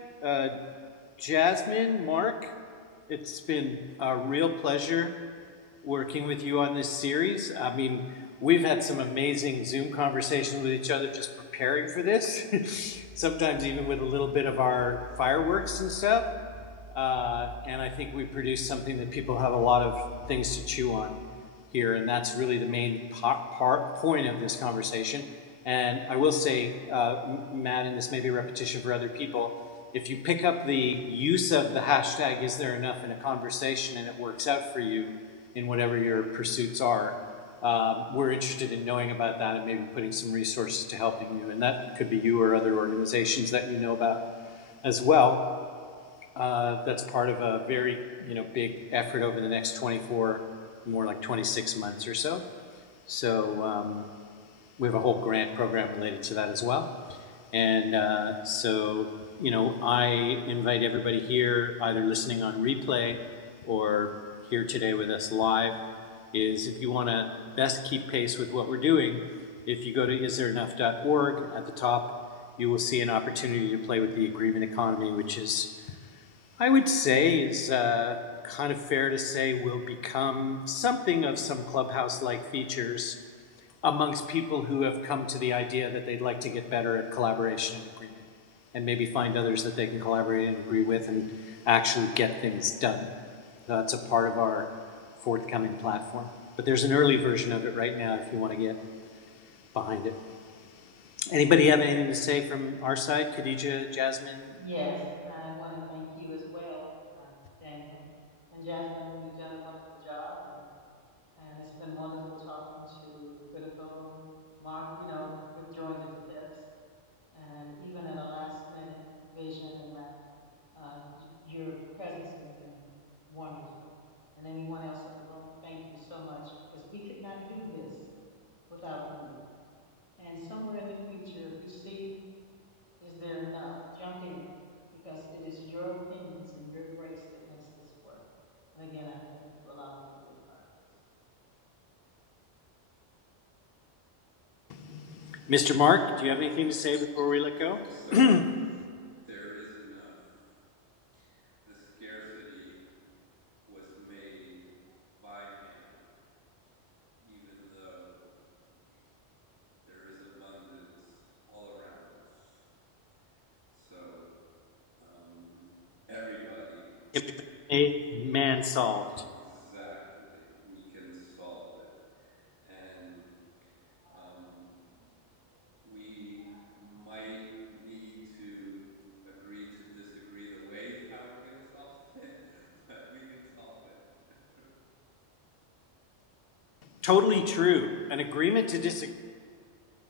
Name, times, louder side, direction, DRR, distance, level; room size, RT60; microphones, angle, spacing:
voice 1, 0.2-0.6 1.2-2.5 3.1-5.1 5.8-8.1 8.4-16.3 16.9-21.2 21.7-25.3 25.6-29.6 29.9-35.2 35.5-37.2 37.6-45.5 46.4-50.5 50.9-52.5 53.1-54.1 54.8-57.2 57.5-63.3 63.6-64.1 64.5-65.8 66.3-69.3 69.7-72.1 72.6-75.7 76.6-83.2 83.8-88.2 88.7-93.1 93.7-94.7 95.2-96.3 96.6-98.8 99.7-100.3 101.2-104.5 144.7-144.8 145.4-147.8 148.1-148.4 167.7-169.1 187.0-189.1, left 7 dB, 60° left, 10 dB, 0.8 m, -28 dB
sound 1, 12.7-21.2, right 1 dB, 45° right, 1.9 m, -45 dB
voice 2, 104.4-107.3 107.6-108.0 108.5-110.6 111.4-114.2 114.6-116.4 117.3-119.0 119.3-120.1 120.7-122.8 123.3-123.9 124.4-128.0 128.7-129.4 130.2-132.1 133.0-134.5 135.0-138.2 138.7-140.6, left 1 dB, 25° left, -5 dB, 2.8 m, -42 dB
voice 3, 144.7-145.3 147.8-148.4 148.9-149.0 149.2-150.2 151.1-152.9 153.7-154.6 154.9-156.1 157.2-158.2 158.7-159.0 159.8-162.6 163.7-164.3 165.0-166.9 169.1-173.3 173.7-175.1 175.6-177.4 177.7-178.8 179.2-184.0 184.5-184.6, right 1 dB, 20° right, -13 dB, 3.1 m, -48 dB
11.0 x 7.5 x 7.6 m, 2.1 s
omnidirectional pair, 1.3 m